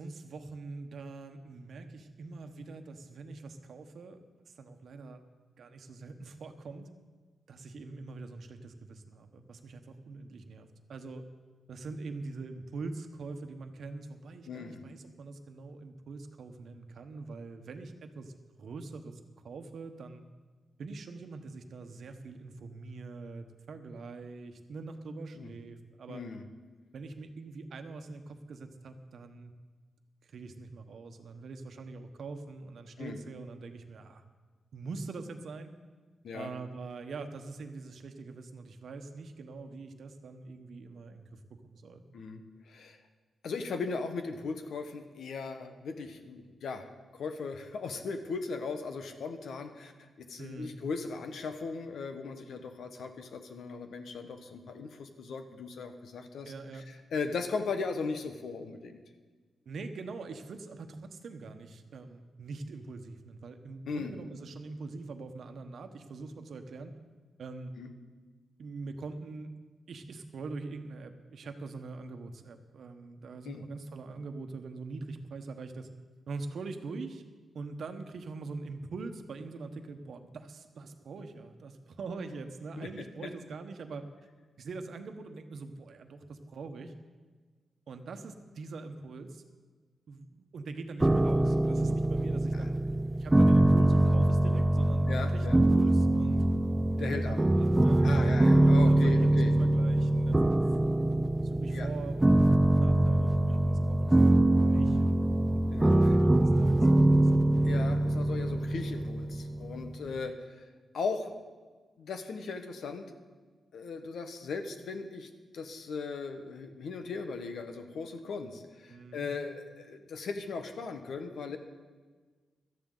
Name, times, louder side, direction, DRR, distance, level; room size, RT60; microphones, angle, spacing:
voice 1, 0.0-4.2 4.5-5.2 5.6-6.9 7.5-11.2 11.7-20.2 20.8-26.2 26.9-29.5 30.3-34.2 34.7-35.8 36.3-42.0 50.4-50.8 56.4-56.8 59.6-66.9 67.4-67.7 68.6-69.5 69.9-75.9 76.3-77.2 77.5-84.1 84.6-86.9 87.9-89.4 90.1-92.8 93.2-96.4 97.0-100.9 101.4-105.2 105.8-107.5 118.9-119.3, right 3 dB, 65° right, 7 dB, 1.1 m, -43 dB
voice 2, 14.5-14.8 25.3-25.5 26.1-26.4 33.0-33.2 36.2-36.5 42.1-43.0 43.4-56.8 57.1-59.0 63.9-64.1 67.8-67.9 73.4-73.6 82.8-82.9 83.2-83.3 92.5-92.7 95.1-95.6 97.0-97.4 98.0-99.5 101.7-101.9 105.7-106.2 107.6-110.7 110.9-111.3 112.0-113.1 113.7-121.6, left 4 dB, 80° left, 7 dB, 1.2 m, -38 dB
sound 1, 91.0-110.0, right 1 dB, 10° right, 0.4 m, -24 dB
17.5 x 13.0 x 3.9 m, 1.4 s
wide cardioid pair, 130°, 0 cm